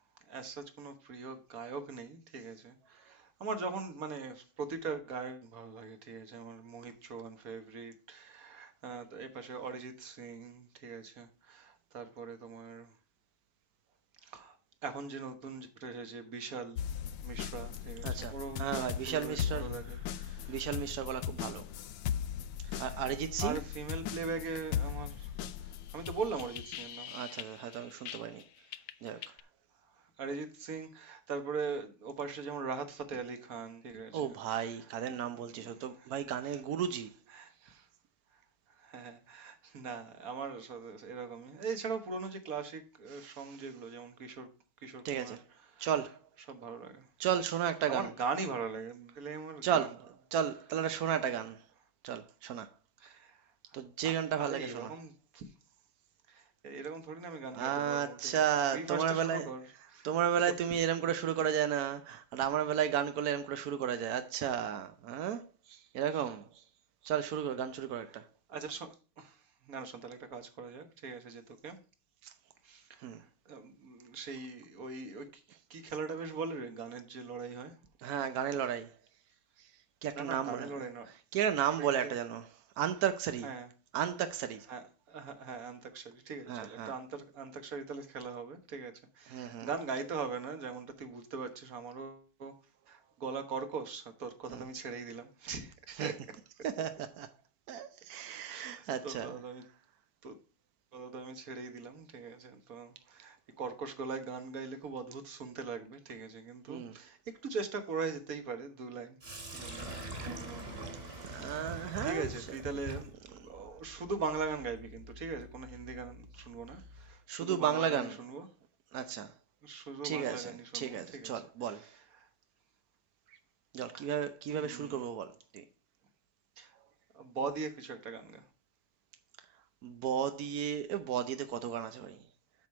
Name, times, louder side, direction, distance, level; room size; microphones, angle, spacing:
voice 1, 0.3-12.9 14.2-14.6 14.8-16.8 17.2-20.7 22.6-22.9 23.4-25.3 25.6-27.1 29.1-29.5 30.2-34.9 35.1-36.1 36.4-36.6 37.3-37.8 38.7-44.5 44.8-45.4 45.7-45.9 46.5-47.1 47.9-49.9 53.0-53.4 54.0-54.1 54.4-55.5 56.3-58.4 58.7-60.1 60.4-60.5 68.1-68.2 68.5-68.9 69.2-69.4 69.6-71.8 72.6-75.4 75.7-77.8 80.1-81.1 81.8-82.1 83.4-83.7 84.7-92.5 92.9-96.2 98.5-99.6 100.2-100.4 100.9-109.2 109.5-110.8 111.1-111.5 112.0-118.5 119.6-122.3 123.9-124.1 124.6-125.1 126.6-126.7 127.1-128.4, right 4 dB, 45° right, 1.4 m, -41 dB
sound 1, 16.8-28.4 28.7-29.4, left 9 dB, 75° left, 1.2 m, -38 dB
voice 2, 18.0-19.7 20.5-21.6 22.8-23.6 27.1-28.4 29.0-29.2 34.1-37.1 43.1-43.4 45.0-45.4 45.8-46.2 47.2-48.1 49.6-50.0 50.3-51.6 52.0-52.7 53.7-54.9 57.5-59.5 60.0-66.6 67.0-68.2 72.2-72.3 73.0-73.2 78.0-78.9 80.0-80.7 81.3-82.5 82.8-83.5 83.9-84.7 86.5-86.9 89.3-89.7 94.5-94.6 96.0-96.1 96.6-97.3 97.7-99.4 106.7-106.9 111.2-112.3 117.3-118.2 118.9-119.3 120.0-121.9 123.7-125.6 129.8-132.2, right 9 dB, 75° right, 0.8 m, -34 dB
Sink (filling or washing), 109.2-117.1, right 1 dB, 30° right, 2.2 m, -45 dB
8.4 x 6.4 x 4.2 m
omnidirectional pair, 2.4 m